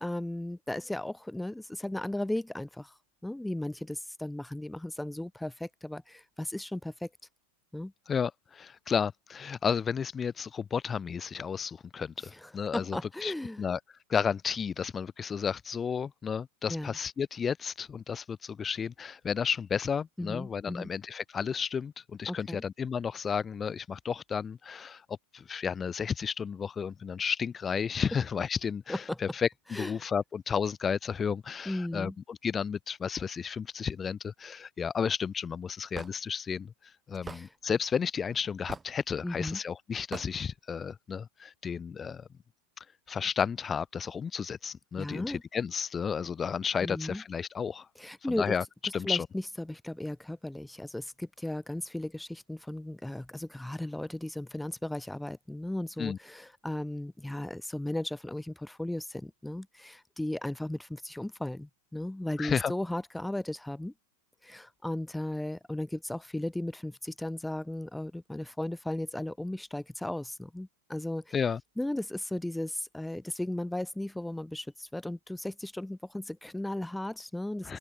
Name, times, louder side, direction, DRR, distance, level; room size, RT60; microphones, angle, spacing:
voice 1, 0.0-7.1 7.7-7.9 12.2-13.7 16.7-17.0 20.2-20.9 22.3-22.6 28.9-29.2 29.7-30.1 31.7-32.2 37.2-37.5 39.2-39.6 45.0-45.4 46.8-47.2 48.0-48.5 49.0-63.9 64.4-71.4 71.8-77.8, left 1 dB, 5° left, 2.6 m, -36 dB
voice 2, 8.1-13.8 14.1-36.7 37.1-42.3 43.1-47.9 48.4-48.6 48.9-49.3 56.0-56.2 62.4-62.7 71.3-71.6 77.6-77.8, left 6 dB, 20° left, 0.6 m, -32 dB
Hammer / Wood, 35.9-36.1 37.3-37.4 38.7-39.0 40.1-40.3, right 5 dB, 15° right, 6.0 m, -40 dB
open air
figure-of-eight pair, 90°, 0 cm